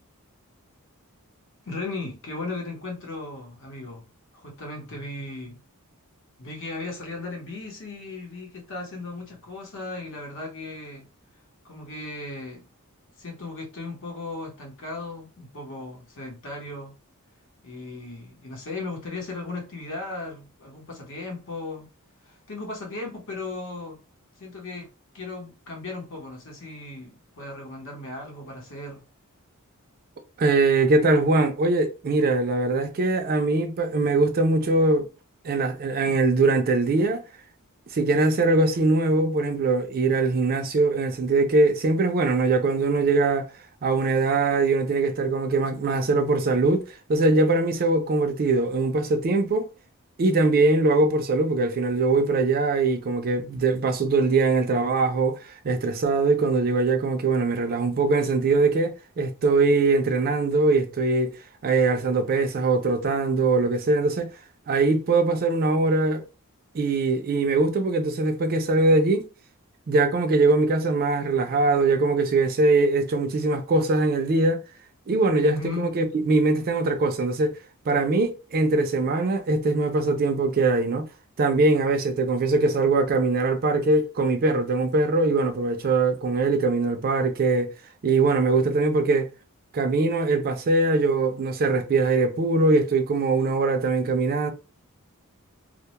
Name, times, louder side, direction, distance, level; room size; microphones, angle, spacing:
voice 1, 1.6-4.0 4.3-5.6 6.4-11.1 11.6-12.7 13.2-16.9 17.6-21.9 22.2-24.0 24.4-24.9 25.1-29.0 75.4-75.9, left 2 dB, 60° left, 0.8 m, -36 dB
voice 2, 30.4-35.1 35.4-37.2 37.9-43.5 43.8-46.8 47.1-49.7 50.2-61.3 61.6-64.3 64.7-66.2 66.7-69.2 69.9-74.6 75.1-77.6 77.9-81.1 81.4-87.7 88.0-89.3 89.7-94.5, right 3 dB, 45° right, 0.4 m, -22 dB
2.1 x 2.0 x 2.8 m
head